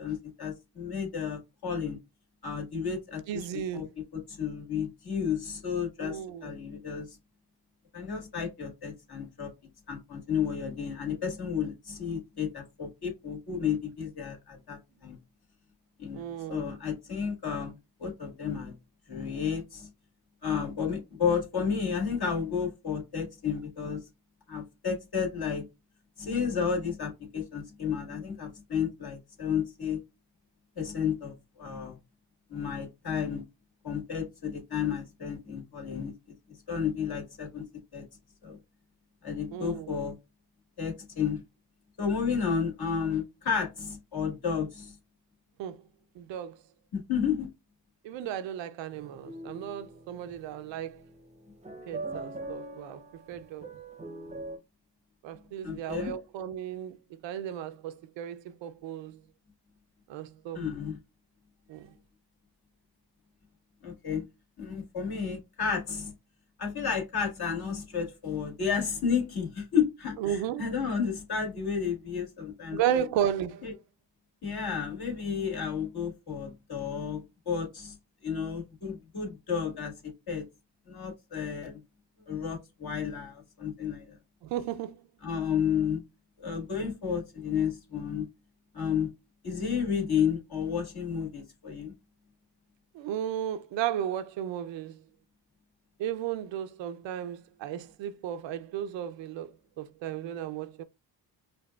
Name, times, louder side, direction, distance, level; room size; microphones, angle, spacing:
voice 1, 0.0-2.0 2.4-3.2 3.7-3.9 4.1-7.2 7.9-9.5 9.9-15.2 16.0-17.7 18.0-18.7 19.1-19.9 20.4-24.0 24.5-25.7 26.2-30.0 30.8-32.0 32.5-33.4 33.8-36.1 36.7-37.6 37.9-38.0 38.4-38.6 39.2-40.1 40.8-41.4 42.0-45.0 46.9-47.5 55.6-56.1 60.5-61.0 63.8-64.2 64.6-66.1 66.6-72.8 73.6-73.7 74.4-78.0 78.2-79.9 80.3-80.4 80.9-81.8 82.3-84.2 85.2-86.0 86.4-88.3 88.7-89.1 89.4-91.9, left 7 dB, 60° left, 1.8 m, -32 dB
voice 2, 3.3-3.9 6.0-6.5 16.1-16.7 39.5-40.1 45.6-45.8 46.2-46.6 48.0-51.0 51.9-53.7 55.2-59.2 60.1-60.6 61.7-61.9 70.2-70.6 72.7-73.7 84.4-85.0 92.9-95.0 96.0-100.8, right 10 dB, 85° right, 0.5 m, -34 dB
sound 1, 48.9-54.6, right 2 dB, 15° right, 0.6 m, -43 dB
5.1 x 2.3 x 2.3 m
cardioid pair, 75°, 43 cm